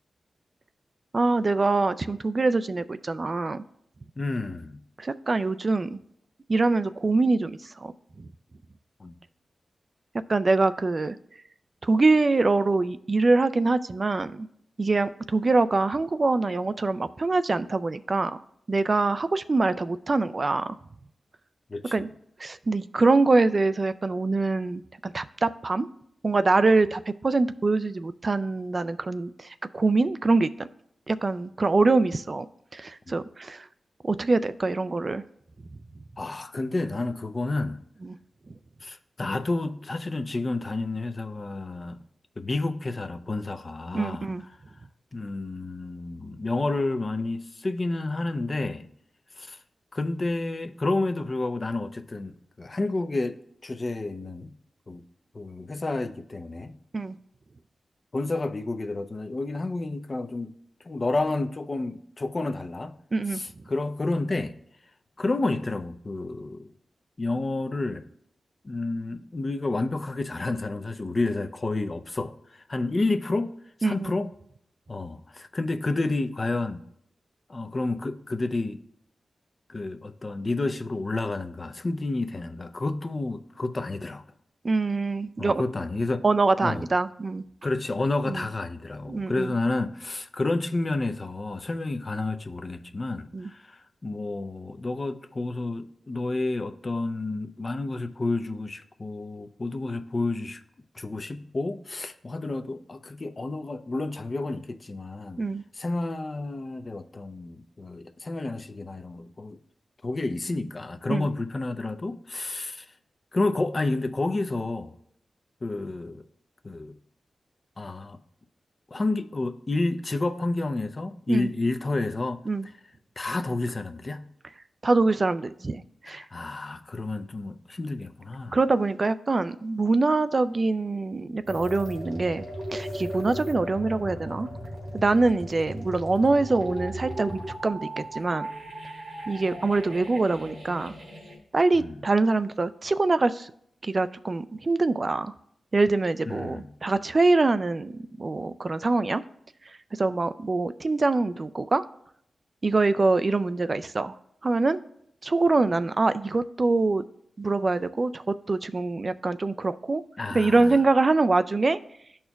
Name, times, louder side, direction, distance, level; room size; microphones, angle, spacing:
voice 1, 1.1-3.6 5.0-6.0 6.5-7.9 8.2-8.3 10.3-11.2 11.8-14.5 14.8-18.4 18.7-20.8 21.9-22.1 22.4-25.9 26.2-30.7 31.1-32.5 32.7-33.7 34.0-35.2 38.0-38.1 43.9-44.4 56.9-57.1 63.1-63.4 73.8-74.1 84.6-85.6 86.2-87.4 88.3-88.5 89.1-89.5 93.3-93.5 105.4-105.6 111.1-111.3 121.3-121.5 122.5-122.7 124.8-126.2 128.5-132.4 132.7-134.5 134.9-138.5 139.3-140.9 141.5-143.5 143.8-145.3 145.7-149.2 149.9-151.8 152.6-154.2 154.4-154.8 155.2-157.0 157.4-160.0 160.3-161.8, right 3 dB, 50° right, 0.3 m, -24 dB
voice 2, 4.2-4.8 9.0-9.2 21.7-21.9 33.1-33.2 36.2-37.8 38.8-42.0 42.4-44.3 45.1-48.9 49.4-49.6 49.9-54.5 54.9-55.0 55.3-56.7 58.1-60.5 60.8-62.9 63.3-64.5 65.2-66.7 67.2-68.0 68.6-73.5 73.8-74.3 74.9-76.8 77.5-78.8 79.7-84.2 85.4-86.2 86.6-86.9 87.6-100.6 100.9-105.4 105.7-109.6 110.0-112.9 113.3-114.9 115.6-116.2 116.6-116.9 117.8-118.2 118.9-122.4 123.2-124.3 126.1-128.6 141.8-142.0 146.3-146.7 160.2-160.8, left 2 dB, 45° left, 0.6 m, -30 dB
sound 1, 131.5-141.4, right 1 dB, 85° right, 1.5 m, -37 dB
12.5 x 4.3 x 2.3 m
cardioid pair, 40°, 0 cm